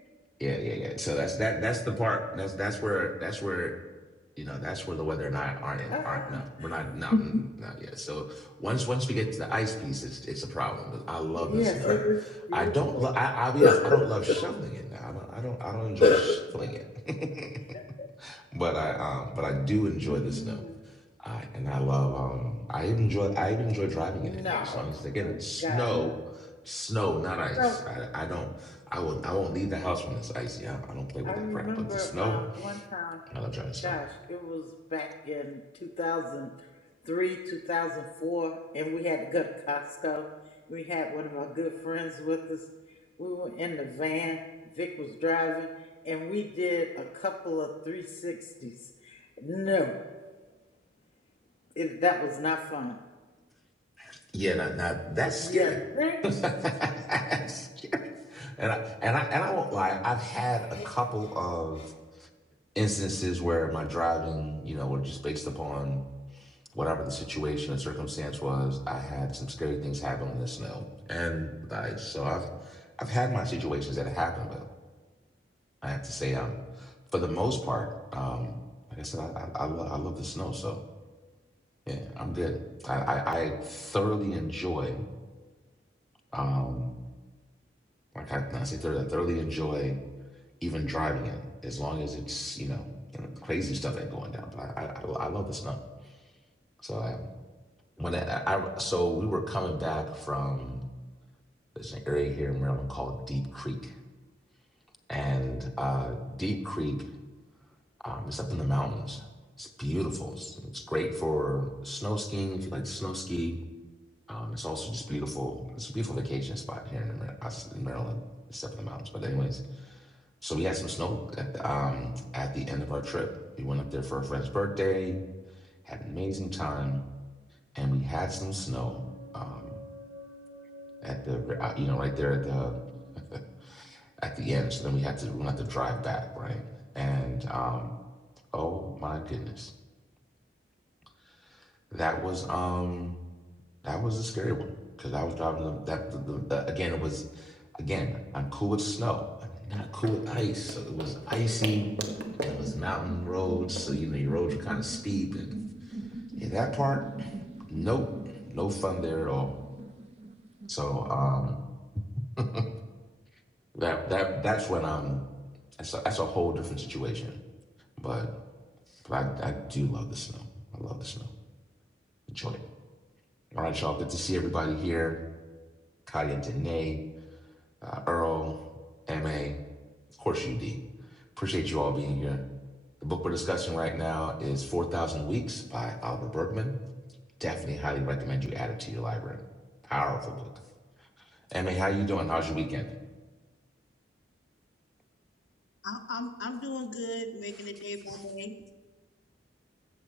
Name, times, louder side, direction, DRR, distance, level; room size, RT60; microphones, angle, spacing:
voice 1, 0.4-3.8 4.4-12.0 12.5-16.8 17.1-17.6 18.2-32.8 33.3-34.0 54.0-55.8 56.2-58.0 58.3-61.8 62.2-62.3 62.8-66.1 66.3-74.7 75.8-78.6 78.9-80.8 81.9-85.1 86.3-87.0 88.1-90.0 90.6-95.8 96.8-97.3 98.0-100.9 101.8-104.0 105.1-107.1 108.0-109.3 109.6-113.6 114.3-118.2 118.5-120.0 120.4-123.3 123.6-125.2 125.9-127.1 127.7-129.0 129.3-129.8 131.0-132.8 133.2-136.6 136.9-137.9 138.5-139.7 141.5-141.6 141.9-143.2 143.8-144.7 145.0-151.9 152.4-155.6 155.9-156.0 156.4-157.4 157.7-159.6 160.7-161.6 161.9-162.7 163.7-165.3 165.8-167.4 168.0-168.3 168.9-171.3 172.3-172.6 173.5-175.2 176.1-177.0 177.8-178.6 179.1-179.6 180.2-180.8 181.4-182.5 183.0-186.8 187.4-189.4 189.8-190.5 191.5-192.9 198.1-198.2, equal, ahead, 4 dB, 0.8 m, -32 dB
voice 2, 5.9-6.7 7.1-7.4 11.4-12.2 12.5-13.0 13.6-14.0 14.3-14.5 16.0-16.8 17.7-18.1 20.1-20.8 24.2-24.8 25.2-26.1 27.6-27.8 31.2-33.2 33.8-36.7 37.0-40.2 40.7-42.6 42.9-44.4 44.8-48.7 49.0-49.9 51.8-52.9 55.4-56.2 60.7-60.9, left 3 dB, 35° left, 3 dB, 0.5 m, -30 dB
sound 1, 128.9-134.7, left 1 dB, 80° right, 3.1 m, -48 dB
sound 2, 149.6-154.8, right 2 dB, 60° right, 1.2 m, -39 dB
sound 3, 151.3-161.3, right 2 dB, 35° right, 0.6 m, -41 dB
voice 3, 195.8-198.5, left 2 dB, 75° left, 7 dB, 0.8 m, -37 dB
14.0 x 7.4 x 5.1 m, 1.4 s
head